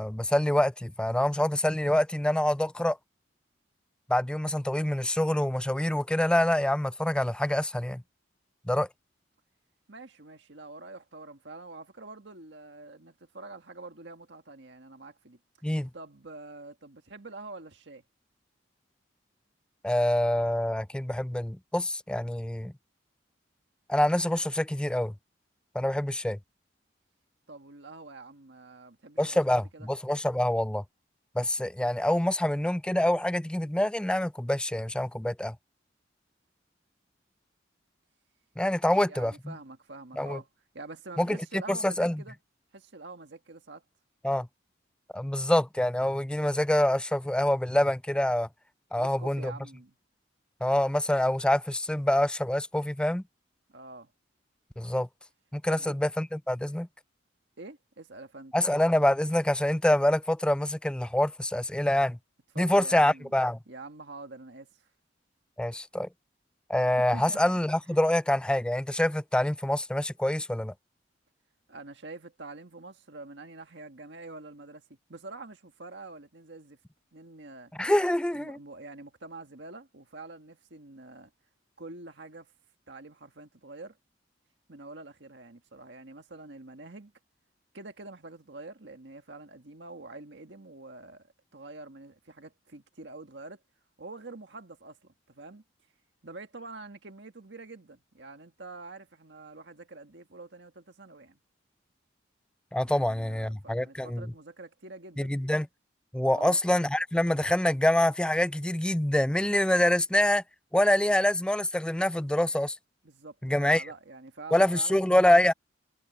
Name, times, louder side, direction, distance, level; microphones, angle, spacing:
voice 1, 0.0-3.0 4.1-8.0 8.7-8.9 15.6-15.9 19.8-22.7 23.9-25.1 25.7-26.4 29.2-30.8 31.4-35.6 38.6-39.5 40.2-40.4 41.2-41.4 41.7-42.2 44.2-44.5 45.1-48.5 48.9-49.5 50.6-53.2 54.8-55.1 55.5-56.9 58.5-62.2 62.6-63.6 65.6-66.1 66.7-70.7 77.8-78.6 102.7-104.3 105.2-105.7 106.1-110.4 110.7-112.8 113.4-113.8 114.5-115.5, left 1 dB, 5° left, 0.4 m, -26 dB
voice 2, 9.9-15.4 15.9-18.0 27.5-29.4 29.7-29.9 38.8-40.5 40.7-42.4 42.7-43.8 49.0-49.9 53.7-54.1 55.7-56.0 57.6-58.5 62.5-63.3 63.7-64.9 67.1-67.4 71.7-76.8 77.1-77.7 78.3-81.3 81.8-82.5 82.9-84.0 84.7-87.1 87.7-91.3 91.5-93.6 94.0-95.6 96.2-101.4 102.9-105.3 106.3-106.6 113.0-115.1, right 3 dB, 65° right, 1.8 m, -46 dB
head